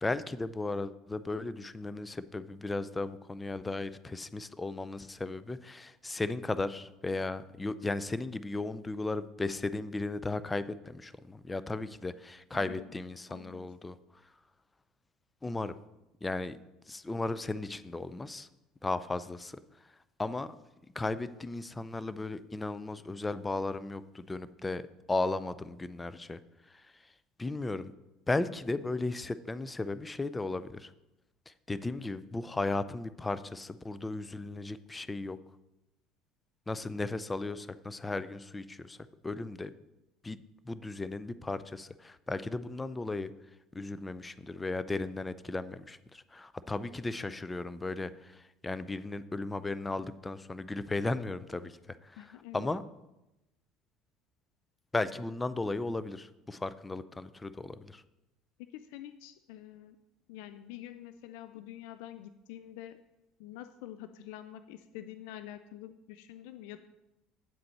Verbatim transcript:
Belki de bu arada böyle düşünmemin sebebi, biraz daha bu konuya dair pesimist olmamın sebebi, senin kadar veya yo- yani senin gibi yoğun duyguları beslediğim birini daha kaybetmemiş olmam. Ya tabii ki de kaybettiğim insanlar oldu. Umarım. Yani umarım senin için de olmaz. Daha fazlası. Ama kaybettiğim insanlarla böyle inanılmaz özel bağlarım yoktu. Dönüp de ağlamadım günlerce. Bilmiyorum. Belki de böyle hissetmemin sebebi şey de olabilir. Dediğim gibi bu hayatın bir parçası. Burada üzülünecek bir şey yok. Nasıl nefes alıyorsak, nasıl her gün su içiyorsak, ölüm de bir, bu düzenin bir parçası. Belki de bundan dolayı üzülmemişimdir veya derinden etkilenmemişimdir. Ha tabii ki de şaşırıyorum böyle, yani birinin ölüm haberini aldıktan sonra gülüp eğlenmiyorum tabii ki de. Evet. Ama belki bundan dolayı olabilir. Bu farkındalıktan ötürü de olabilir. Peki sen hiç e, yani bir gün mesela bu dünyadan gittiğinde nasıl hatırlanmak istediğinle alakalı düşündün mü? Ya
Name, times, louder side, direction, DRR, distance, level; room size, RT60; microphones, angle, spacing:
voice 1, 0.0-13.9 15.4-15.7 16.2-16.6 16.9-18.5 18.8-19.6 20.2-20.6 21.0-26.4 26.7-26.8 27.4-27.9 28.3-30.9 31.5-35.4 36.7-39.0 39.2-39.7 40.2-40.4 40.7-43.3 43.7-52.8 54.9-58.0, left 2 dB, 15° left, 14 dB, 0.5 m, -35 dB
voice 2, 12.5-12.9 13.3-13.7 52.2-52.7 58.7-60.0 60.3-63.0 63.4-66.8, left 12 dB, 65° left, 10 dB, 0.4 m, -46 dB
9.2 x 7.7 x 4.2 m, 0.94 s
hypercardioid pair, 65°, 0 cm